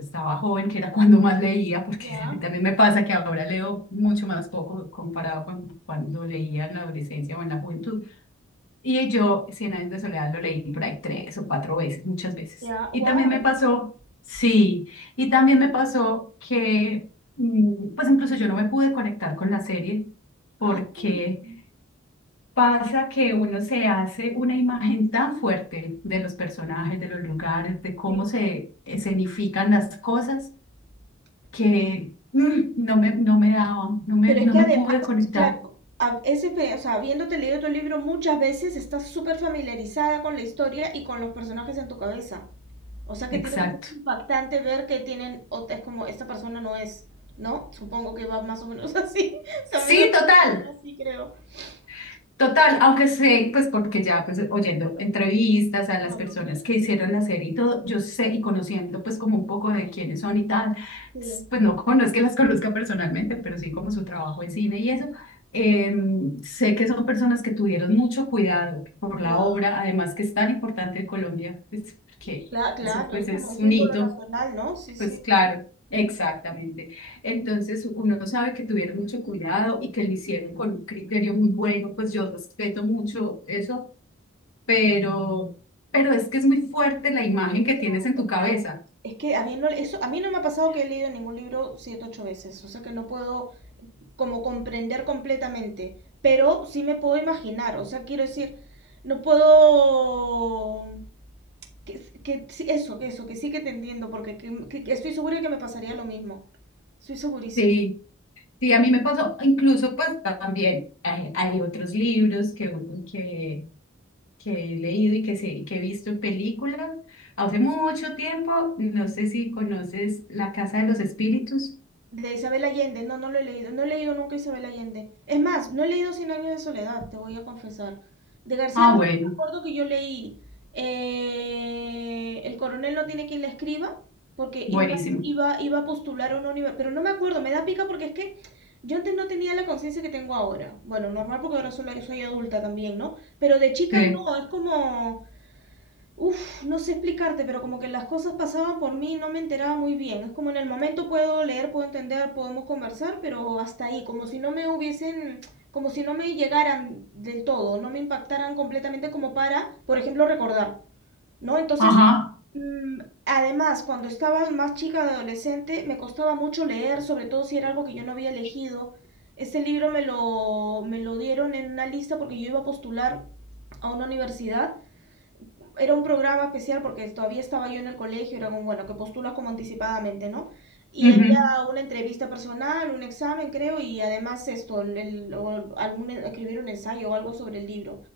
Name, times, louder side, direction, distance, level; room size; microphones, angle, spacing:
voice 1, 0.0-8.0 8.8-12.5 12.9-13.9 14.3-17.1 17.4-20.1 20.6-21.4 22.6-30.5 31.5-35.5 43.3-43.9 49.9-50.7 51.9-61.1 61.5-65.3 65.5-71.9 72.2-72.4 73.1-74.1 75.0-75.6 75.9-83.9 84.7-85.5 85.9-88.8 107.6-107.9 108.6-113.7 114.5-121.7 128.8-129.3 134.7-135.3 143.9-144.1 161.8-162.3 181.0-181.4, left 1 dB, 80° left, 2.2 m, -23 dB
voice 2, 2.0-2.4 12.6-13.4 20.6-21.6 28.1-28.2 34.3-34.8 35.3-35.5 36.0-42.4 43.1-47.0 47.4-50.0 51.0-51.8 56.0-56.4 61.1-61.4 69.1-69.5 72.5-74.0 74.3-75.2 87.5-87.7 88.4-88.6 89.0-93.5 94.2-95.9 96.2-98.5 99.0-101.0 101.9-106.4 107.1-107.7 122.1-127.9 128.5-129.0 129.4-130.4 130.7-134.0 134.4-135.0 135.2-138.3 138.8-143.1 143.4-145.2 146.2-155.4 155.7-160.7 161.4-161.9 162.6-168.9 169.4-173.2 173.8-174.8 175.6-180.5 180.9-188.0, right 3 dB, 55° right, 1.9 m, -26 dB
10.0 x 3.5 x 6.5 m
head